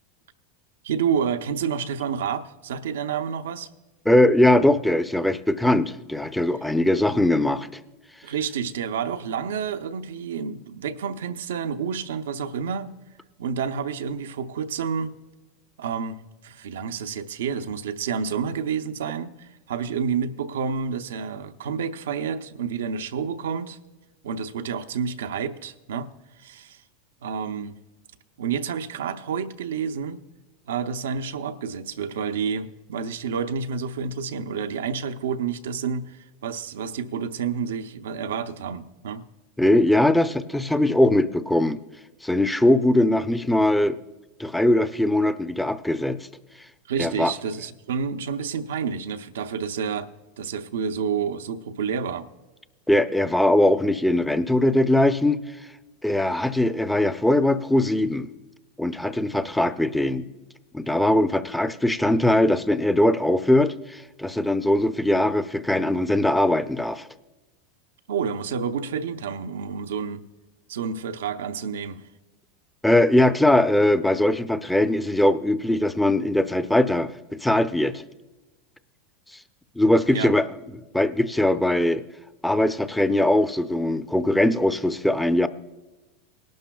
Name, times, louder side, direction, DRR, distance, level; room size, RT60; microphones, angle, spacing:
voice 1, 0.8-3.7 8.2-12.9 13.4-15.1 15.8-23.8 24.2-26.1 26.4-26.8 27.2-27.7 28.4-30.2 30.7-39.2 46.9-50.1 50.4-52.3 68.1-70.2 70.7-72.0 80.1-80.3, right 6 dB, 85° right, 8 dB, 0.6 m, -29 dB
voice 2, 4.1-7.7 39.6-41.8 42.2-44.0 44.4-46.2 47.0-47.3 52.9-55.4 56.0-58.3 58.8-60.3 60.7-67.1 72.8-78.0 79.8-80.4 80.9-82.0 82.4-85.5, left 1 dB, 5° left, 11 dB, 0.6 m, -21 dB
19.5 x 12.0 x 2.3 m, 1.1 s
hypercardioid pair, 110°, 0 cm